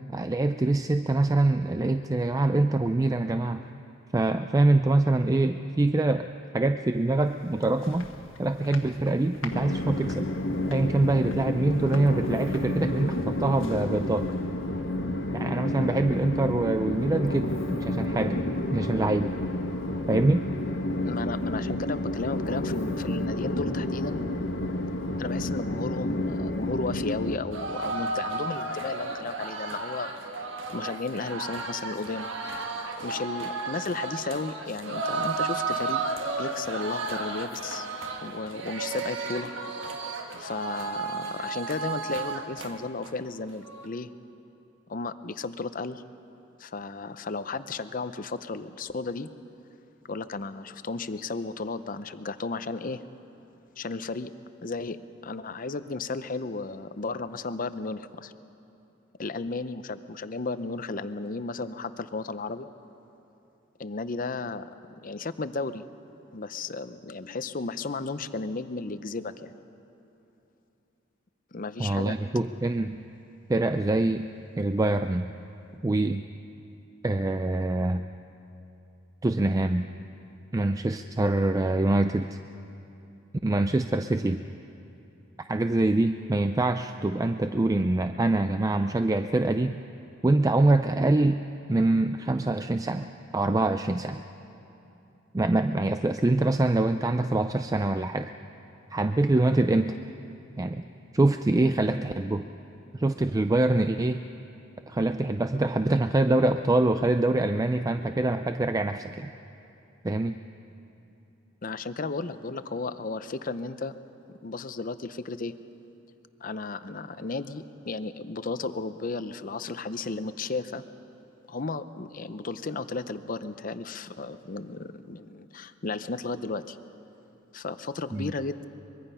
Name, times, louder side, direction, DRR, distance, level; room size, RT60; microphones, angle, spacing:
voice 1, 0.1-3.6 4.1-8.1 8.4-10.3 10.7-14.3 15.3-18.4 18.7-19.4 20.1-20.4 71.8-73.0 73.5-74.3 74.6-75.3 75.8-76.2 77.0-78.0 79.2-79.9 80.5-82.4 83.4-84.4 85.5-89.8 90.2-91.4 91.7-93.1 93.3-94.2 95.3-98.3 98.9-100.0 100.6-100.9 101.1-102.5 102.9-104.2 104.9-109.3 110.0-110.4 128.1-128.3, right 2 dB, 20° right, 8 dB, 0.4 m, -24 dB
sound 1, 6.9-14.7, left 3 dB, 85° left, 1.6 m, -47 dB
Train, 9.5-27.4, left 1 dB, 70° left, 1.6 m, -30 dB
voice 2, 21.0-24.2 25.2-30.1 30.7-32.3 33.0-36.0 36.4-37.9 38.2-39.5 40.0-40.1 40.4-44.1 44.9-46.0 46.6-49.3 50.1-53.0 53.8-54.3 54.6-55.0 55.2-58.3 59.2-62.7 63.8-64.7 65.0-65.8 66.3-69.6 71.5-72.4 111.6-113.9 114.4-115.5 116.4-120.8 121.5-126.8 127.5-128.6, left 3 dB, 45° left, 12 dB, 0.7 m, -34 dB
sound 2, 27.5-42.7 43.0-43.1 43.4-43.9, right 3 dB, 65° right, 1.6 m, -33 dB
24.0 x 22.5 x 5.6 m, 2.9 s
head